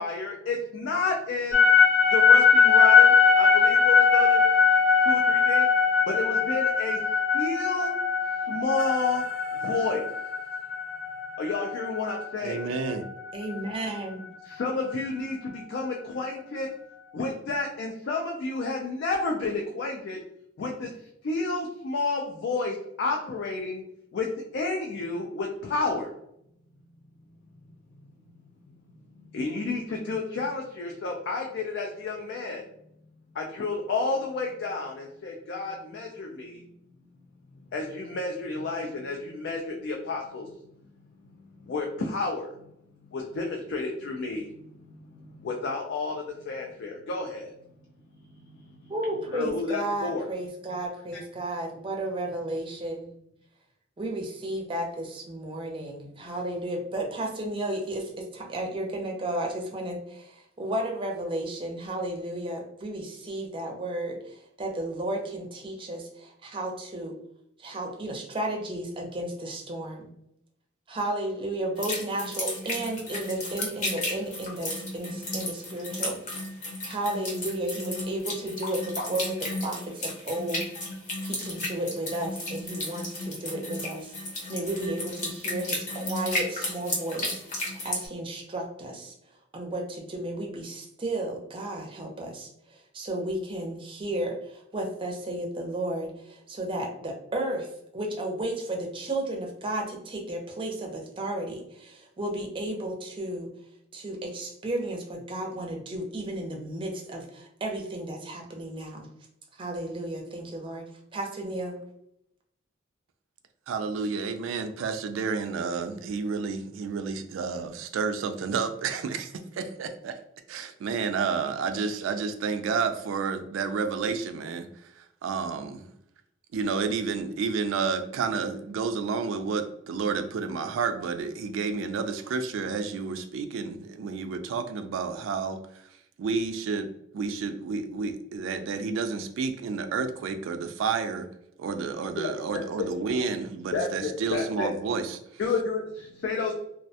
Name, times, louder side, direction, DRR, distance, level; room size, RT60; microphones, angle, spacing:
voice 1, 0.0-1.7 2.1-4.4 5.0-5.7 6.1-7.0 7.3-7.9 8.5-9.2 9.5-10.0 11.4-12.7 14.4-16.7 17.1-20.2 20.6-20.9 21.2-23.8 24.1-26.1 27.3-27.5 29.3-32.7 33.3-36.6 37.7-40.6 41.3-42.7 43.1-47.5 48.1-48.9 49.3-50.3 51.1-51.2 142.2-142.9 143.7-144.7 145.4-146.5, left 3 dB, 60° left, 1 dB, 0.3 m, -31 dB
sound 1, 1.5-13.7, left 5 dB, 5° left, 0.8 m, -21 dB
voice 2, 12.4-13.0 113.7-120.2 120.5-124.7 125.2-125.9 126.5-135.6 136.2-141.3 141.6-145.2, right 5 dB, 90° right, 8 dB, 0.3 m, -30 dB
voice 3, 13.3-14.3 48.9-53.1 54.0-67.2 67.6-70.1 70.9-76.2 76.9-80.7 81.2-89.1 89.5-103.5 103.9-109.1 109.5-111.8, right 1 dB, 25° right, 1 dB, 0.5 m, -33 dB
sound 2, 71.8-88.0, left 1 dB, 40° left, 0.8 m, -34 dB
2.3 x 2.1 x 2.7 m, 0.76 s
head